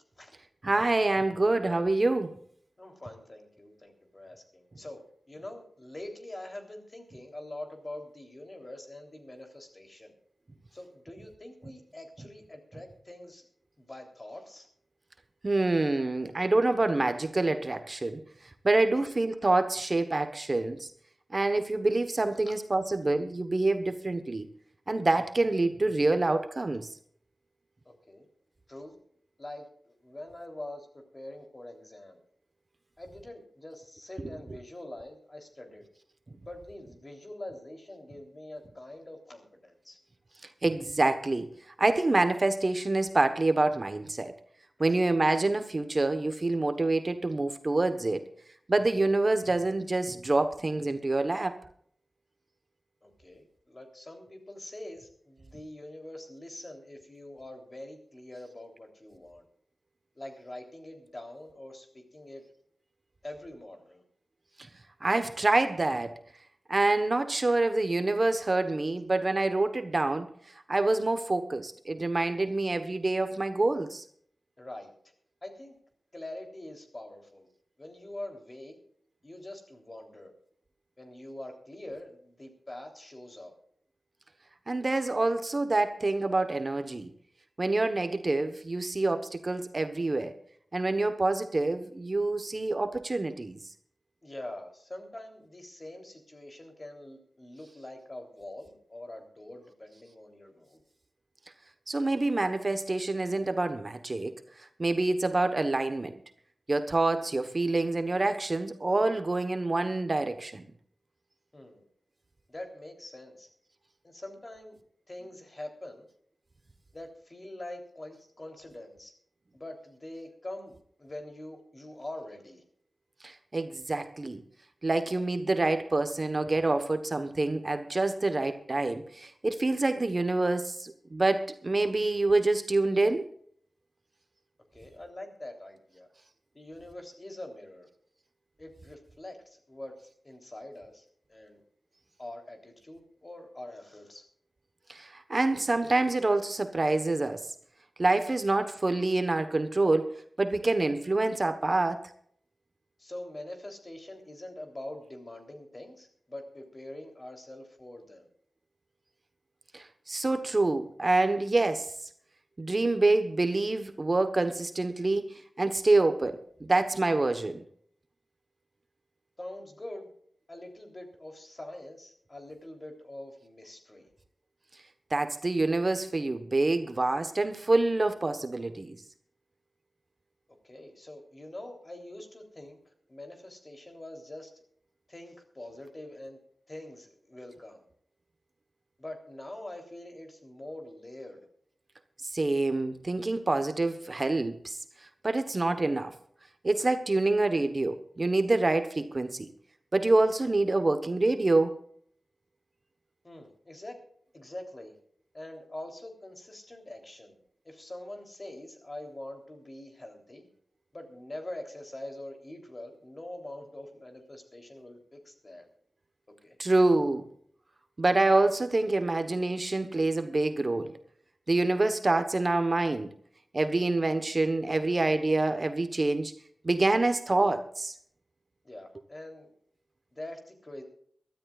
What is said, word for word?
Hi, I'm good. How are you? I'm fine, thank you. Thank you for asking. So, you know, lately I have been thinking a lot about the universe and the manifestation. So, do you think we actually attract things by thoughts? Hmm, I don't know about magical attraction, but I do feel thoughts shape actions. And if you believe something is possible, you behave differently. And that can lead to real outcomes. Okay, true. Like when I was preparing for exam, I didn't just sit and visualize, I studied. But the visualization gave me a kind of confidence. Exactly. I think manifestation is partly about mindset. When you imagine a future, you feel motivated to move towards it. But the universe doesn't just drop things into your lap. Okay, like some people says the universe listen if you are very clear about what you want, like writing it down or speaking it every morning. I've tried that and not sure if the universe heard me, but when I wrote it down, I was more focused. It reminded me every day of my goals. Right. I think clarity is powerful. When you are vague, you just wander. When you are clear, the path shows up. And there's also that thing about energy. When you're negative, you see obstacles everywhere. And when you're positive, you see opportunities. Yeah, sometimes the same situation can l- look like a wall or a door depending on your mood. So maybe manifestation isn't about magic, maybe it's about alignment. Your thoughts, your feelings, and your actions all going in one direction. Hmm, that makes sense. And sometimes things happen that feel like coinc- coincidence, but they come when you you are ready. Exactly. Like you meet the right person or get offered something at just the right time. It feels like the universe, but maybe you were just tuned in? Okay, I like that idea. The universe is a mirror. It reflects what's inside us and our attitude or our efforts. And sometimes it also surprises us. Life is not fully in our control, but we can influence our path. So manifestation isn't about demanding things, but preparing ourselves for them. So true. And yes, dream big, believe, work consistently, and stay open. That's my version. Sounds good. A little bit of science, a little bit of mystery. That's the universe for you, big, vast, and full of possibilities. Okay, so you know, I used to think manifestation was just think positive and things will come. But now I feel it's more layered. Same, thinking positive helps, but it's not enough. It's like tuning a radio. You need the right frequency, but you also need a working radio. Hmm, exact, exactly. And also consistent action. If someone says, I want to be healthy, but never exercise or eat well, no amount of manifestation will fix that. Okay. True. But I also think imagination plays a big role. The universe starts in our mind. Every invention, every idea, every change began as thoughts. Yeah. And that's the crazy.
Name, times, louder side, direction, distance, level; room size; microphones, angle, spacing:
voice 1, 0.6-2.3 15.4-18.2 18.6-20.9 21.3-24.5 24.9-26.9 40.6-41.5 41.8-44.3 44.8-48.2 48.7-51.5 64.6-64.7 65.0-66.2 66.7-70.3 70.7-74.0 84.7-87.1 87.6-90.4 90.7-93.6 101.9-104.3 104.8-106.1 106.7-110.6 123.2-124.4 124.8-133.2 144.9-147.5 148.0-152.0 159.7-162.1 162.6-167.6 175.1-179.0 192.2-194.8 195.2-196.1 196.6-199.5 199.9-201.8 216.6-217.3 218.0-220.9 221.5-223.1 223.5-226.3 226.6-227.9, right 2 dB, 40° right, 1.1 m, -26 dB
voice 2, 2.8-5.0 5.3-10.1 10.7-13.4 13.8-14.7 27.8-28.2 28.7-28.9 29.4-32.2 33.0-35.9 36.4-40.0 44.8-44.9 53.0-59.4 60.1-62.4 63.2-64.0 74.6-74.9 75.4-75.7 76.1-77.5 77.8-78.8 79.2-80.3 81.0-83.5 94.2-100.8 111.5-111.8 112.5-113.5 114.0-114.8 115.1-116.1 116.9-119.1 119.5-122.6 134.7-136.1 136.5-137.9 138.6-141.6 142.2-144.2 153.0-158.3 169.4-170.1 170.5-174.1 180.6-182.8 183.1-184.5 185.1-186.4 186.7-187.8 189.0-191.5 203.2-204.0 204.3-204.9 205.3-207.4 207.6-210.5 210.9-215.6 216.3-216.5 228.6-229.5 230.1-230.8, left 1 dB, 35° left, 3.4 m, -44 dB
23.5 x 13.0 x 2.5 m
wide cardioid pair, 85°, 0 cm